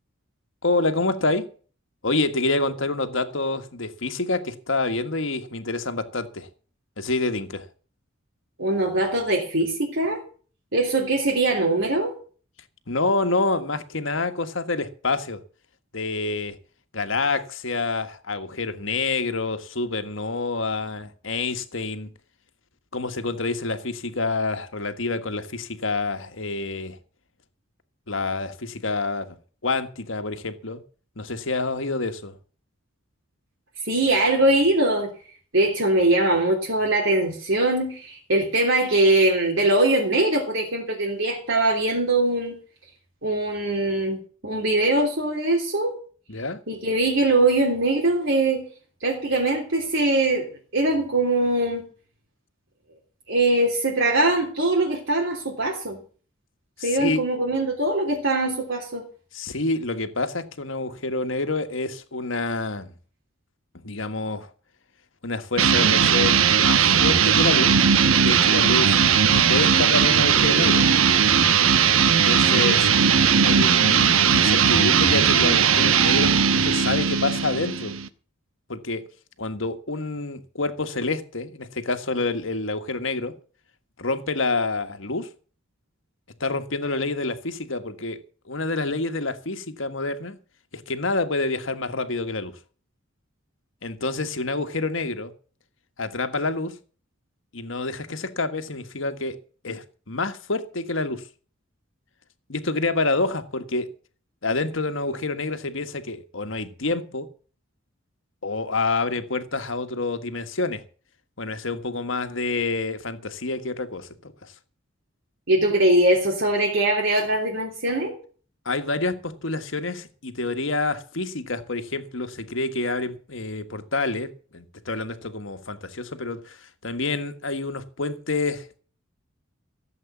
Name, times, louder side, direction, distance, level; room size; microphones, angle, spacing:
voice 1, 0.6-1.5 2.0-6.5 7.0-7.6 12.9-15.4 15.9-16.6 16.9-22.1 22.9-27.0 28.1-29.4 29.6-30.8 31.2-32.3 46.3-46.6 56.8-57.2 59.3-62.9 63.8-64.5 65.2-67.7 68.2-69.0 69.2-70.8 72.1-72.9 73.4-77.9 78.7-79.0 79.4-83.4 84.0-85.3 86.4-88.2 88.5-90.4 90.9-92.5 93.8-95.3 96.0-96.8 97.5-99.4 99.6-101.2 102.5-103.9 104.4-107.3 108.4-110.8 111.4-114.5 118.6-128.8, left 3 dB, 70° left, 1.6 m, -27 dB
voice 2, 8.6-10.2 10.7-12.1 33.8-35.1 35.5-42.6 43.2-44.2 44.4-45.9 46.7-48.6 49.0-50.5 50.7-51.8 53.3-56.0 56.8-59.0 115.5-118.1, right 2 dB, 65° right, 3.4 m, -22 dB
sound 1, 65.6-78.1, right 7 dB, 85° right, 1.0 m, -18 dB
15.5 x 8.1 x 7.2 m
head